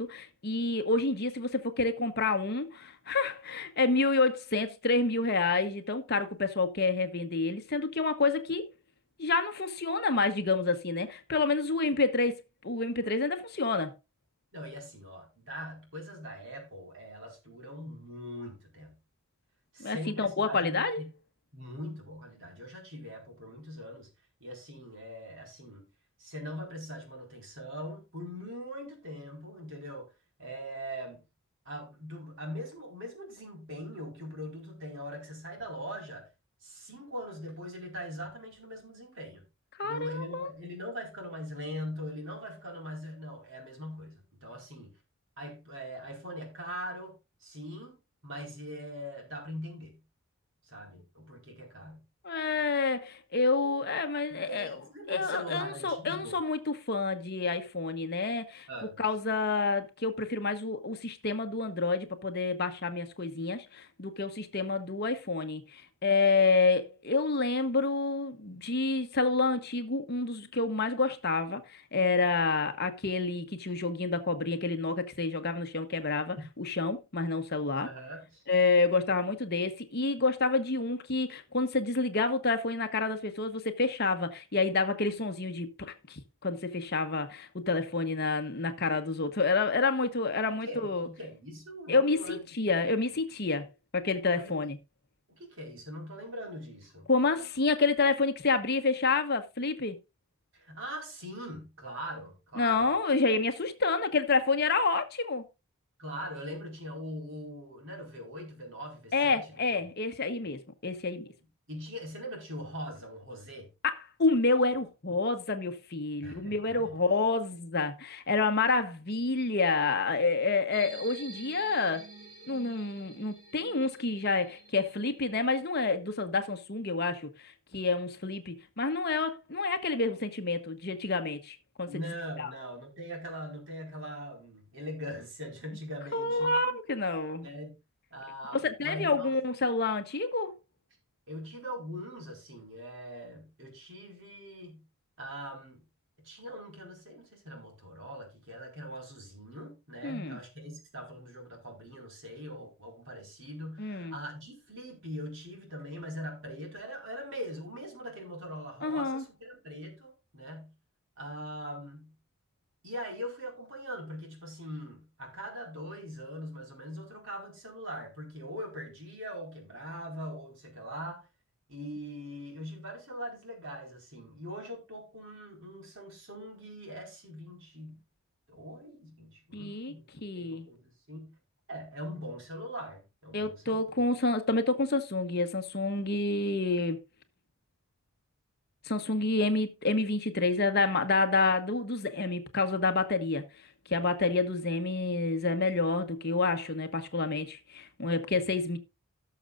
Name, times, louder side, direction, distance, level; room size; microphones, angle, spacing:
voice 1, 0.0-8.7 9.2-12.4 12.6-13.9 19.8-21.0 39.8-40.5 52.2-54.7 55.1-58.7 59.0-77.9 78.5-91.1 91.9-93.7 93.9-94.8 97.1-100.0 102.6-105.4 109.1-111.3 113.8-122.0 122.5-132.0 132.4-132.5 136.1-137.5 138.5-140.5 150.0-150.4 153.8-154.1 158.8-159.2 179.5-179.9 180.2-180.7 183.3-187.0 188.8-193.4 193.9-198.8, left 3 dB, 45° left, 1.0 m, -28 dB
voice 2, 14.5-19.0 19.7-21.1 21.5-24.1 24.4-25.9 26.2-30.1 30.4-31.2 31.6-36.3 36.6-39.4 39.8-44.9 45.4-47.1 47.4-50.0 50.7-52.0 54.3-56.4 58.7-59.0 77.8-78.4 90.5-92.4 94.3-94.5 95.3-97.1 100.5-102.9 106.0-109.8 111.7-113.7 116.2-116.9 131.9-136.6 137.4-137.7 138.1-139.3 141.3-144.8 145.2-145.9 146.2-160.7 161.2-162.1 162.8-171.2 171.7-178.0 178.5-180.0 180.4-181.3 181.7-183.8 198.3-198.5, equal, 60° right, 4.7 m, -41 dB
sound 1, 120.7-125.4, right 3 dB, 90° right, 4.6 m, -49 dB
18.0 x 6.6 x 2.5 m
head